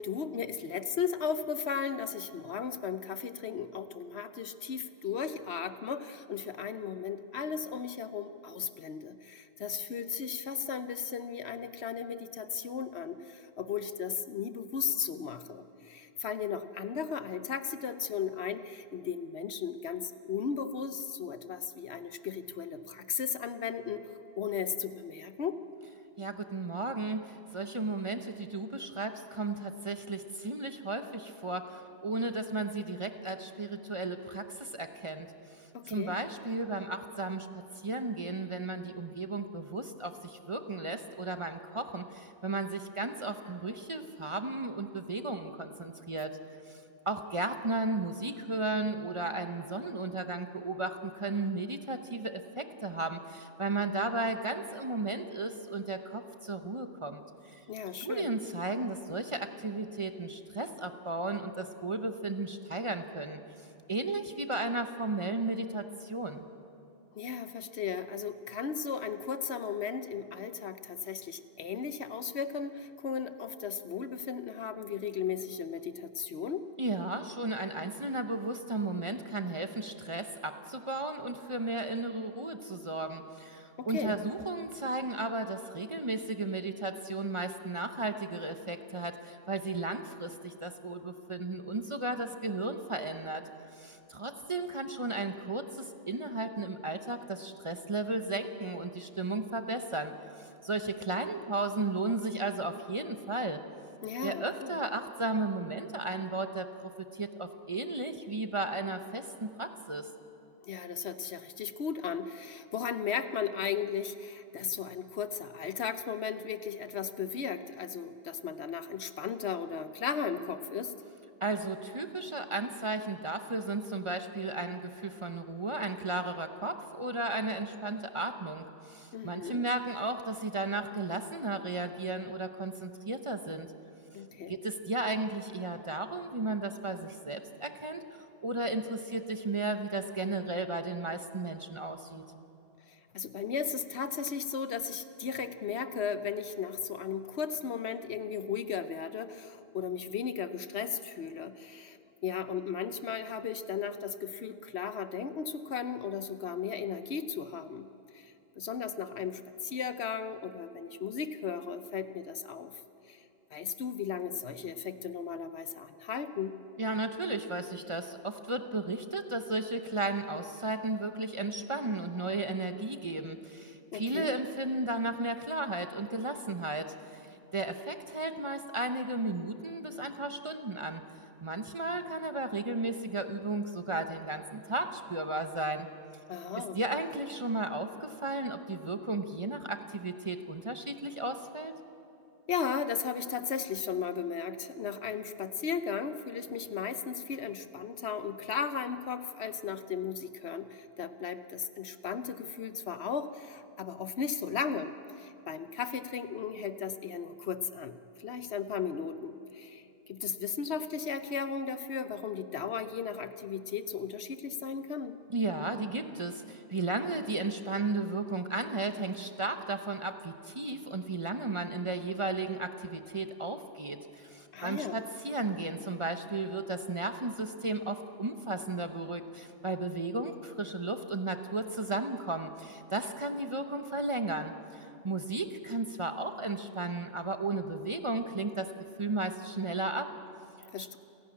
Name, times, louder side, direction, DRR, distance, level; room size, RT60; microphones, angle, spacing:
voice 1, 0.0-24.1 24.4-25.6 35.7-36.1 57.7-58.3 67.1-76.6 83.8-84.1 104.0-104.8 110.6-120.9 129.1-129.6 134.1-134.5 143.1-152.0 152.2-157.9 158.1-162.7 163.1-163.2 163.5-166.6 173.9-174.3 186.3-186.8 192.5-209.8 210.1-215.2 224.5-225.0 240.7-241.0, left 7 dB, 75° left, 11 dB, 1.1 m, -36 dB
voice 2, 26.2-35.3 35.6-37.5 37.8-46.3 46.7-46.8 47.1-57.6 58.0-63.4 63.9-66.5 76.8-93.5 93.8-100.1 100.4-103.6 104.2-110.1 121.4-133.7 134.5-142.2 166.8-181.1 181.4-185.9 186.7-191.7 215.3-238.7 239.0-240.1 240.8-241.0, right 2 dB, 30° right, 7 dB, 0.8 m, -34 dB
29.5 x 11.5 x 8.5 m, 3.0 s
omnidirectional pair, 1.1 m